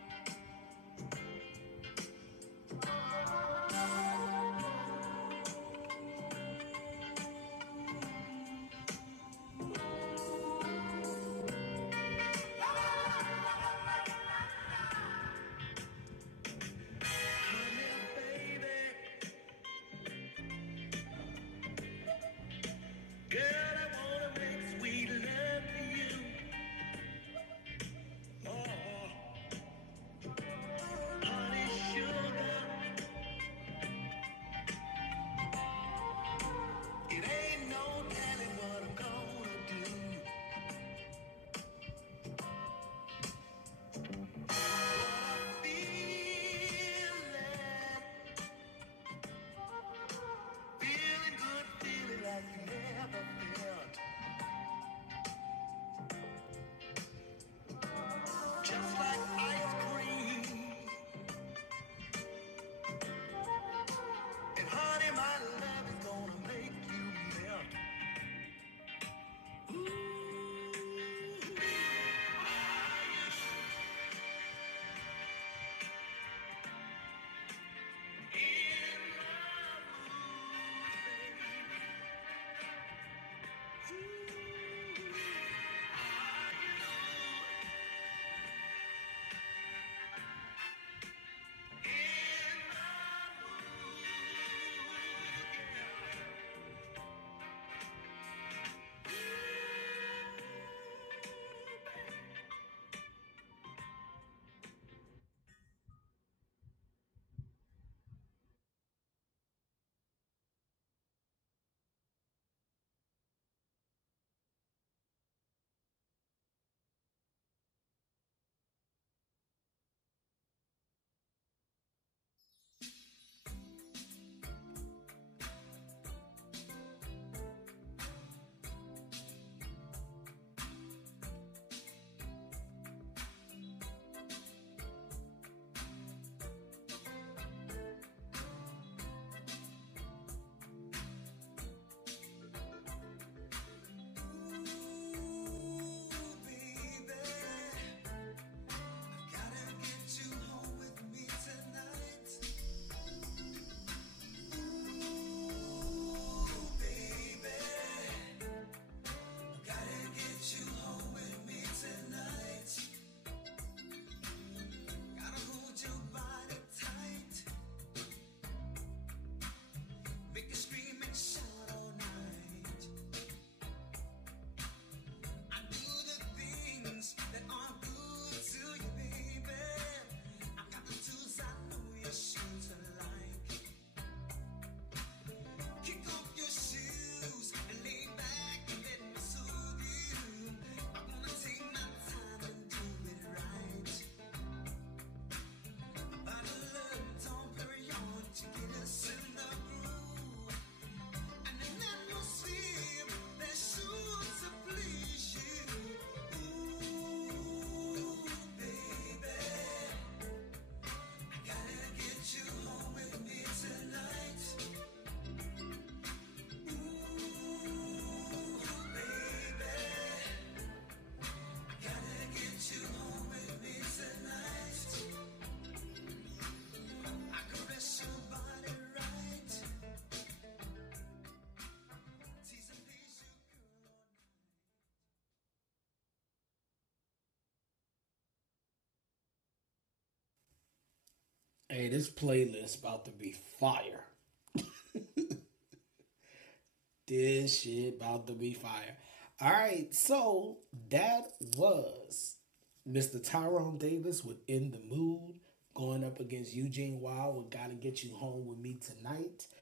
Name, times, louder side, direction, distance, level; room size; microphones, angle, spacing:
voice 1, 0.0-105.2 105.5-105.6, left 4 dB, 30° left, 0.3 m, -41 dB
Pinko(slower+delay), 20.4-38.4, right 6 dB, 90° right, 0.4 m, -50 dB
voice 2, 122.4-234.3, left 1 dB, 50° left, 1.1 m, -46 dB
sound 1, 152.4-157.6, right 1 dB, 85° left, 2.2 m, -46 dB
sound 2, 217.3-227.9, equal, 10° left, 0.9 m, -58 dB
voice 3, 241.7-244.1 244.5-244.8 246.3-246.5 247.1-252.3 252.9-255.3 255.8-259.6, right 3 dB, 35° right, 0.6 m, -36 dB
7.8 x 6.3 x 2.5 m
head